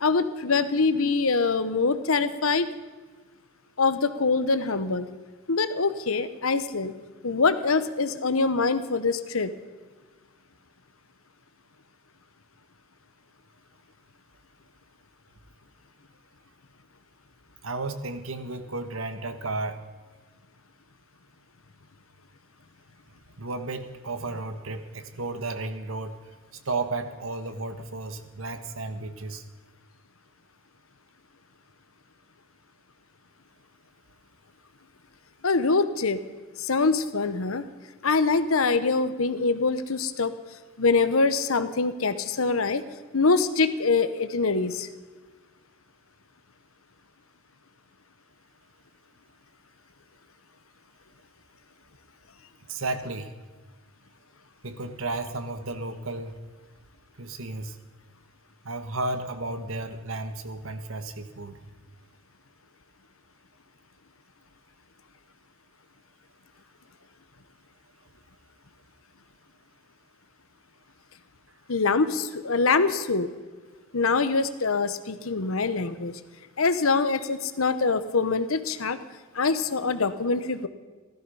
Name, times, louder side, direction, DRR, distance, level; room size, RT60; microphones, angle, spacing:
voice 1, 0.0-2.7 3.8-5.1 5.5-6.9 7.2-9.5 35.4-36.2 36.6-37.6 38.0-40.3 40.8-42.8 43.1-44.9 71.7-73.3 73.9-76.1 76.6-79.0 79.3-80.7, left 4 dB, 90° left, 12 dB, 1.0 m, -24 dB
voice 2, 17.6-19.8 23.4-26.2 26.6-29.4 52.7-53.3 54.6-56.4 57.2-57.8 58.6-61.6, right 2 dB, 80° right, 9 dB, 1.3 m, -33 dB
16.0 x 14.0 x 5.5 m, 1.4 s
head